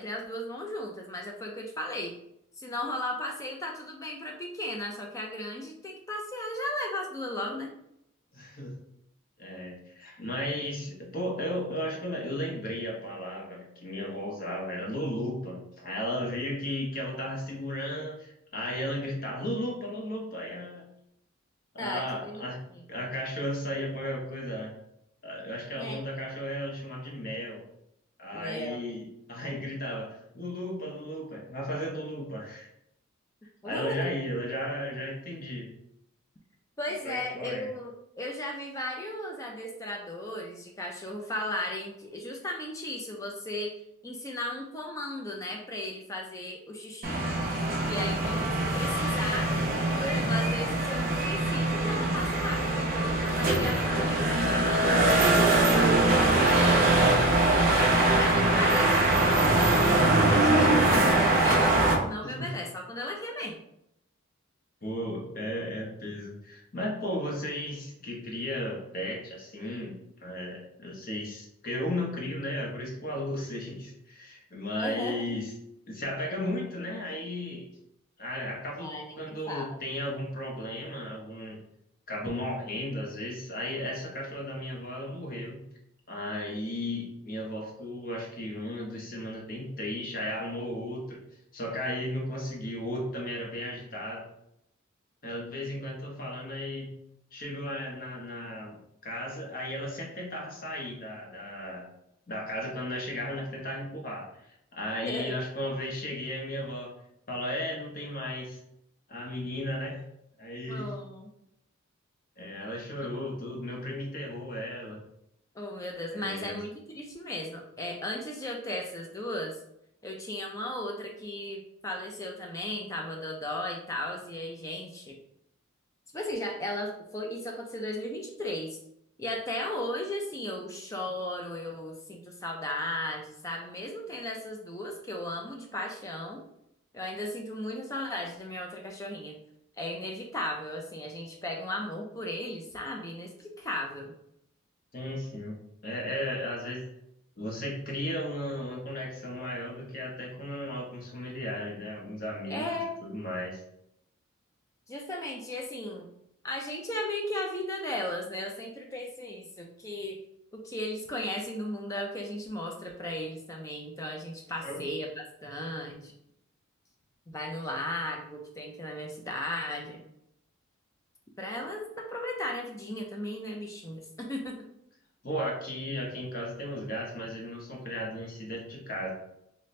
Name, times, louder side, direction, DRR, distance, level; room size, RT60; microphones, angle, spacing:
voice 1, 0.0-2.1 2.6-7.7 21.8-22.9 25.7-26.0 28.3-28.9 33.6-34.1 36.8-43.8 44.0-47.2 47.7-49.5 50.0-57.3 57.7-63.6 74.7-75.3 78.8-79.8 105.0-105.3 110.7-111.3 115.5-119.6 120.0-125.2 126.1-128.8 129.2-136.4 136.9-139.3 139.8-144.1 152.5-152.9 154.9-156.1 156.4-160.2 160.5-166.1 167.3-170.0 171.4-174.6, left 1 dB, 15° left, 1 dB, 0.5 m, -36 dB
voice 2, 8.3-8.7 9.4-20.9 21.7-22.6 22.9-24.7 25.2-27.6 28.2-32.7 33.6-35.7 37.0-37.7 47.9-48.2 62.2-62.5 64.8-75.5 75.9-77.7 78.2-78.9 79.2-81.6 82.1-85.6 86.1-91.2 91.5-94.3 95.2-96.9 97.3-101.9 102.3-104.3 104.7-106.9 107.3-108.6 109.1-110.0 110.4-110.9 112.4-115.0 116.1-116.6 144.9-145.6 145.8-146.8 147.4-152.7 153.0-153.6 164.6-164.9 175.2-179.1, left 1 dB, 40° left, -1 dB, 0.9 m, -35 dB
sound 1, 47.0-61.9, right 2 dB, 40° right, 0.8 m, -23 dB
4.1 x 2.2 x 3.1 m, 0.79 s
head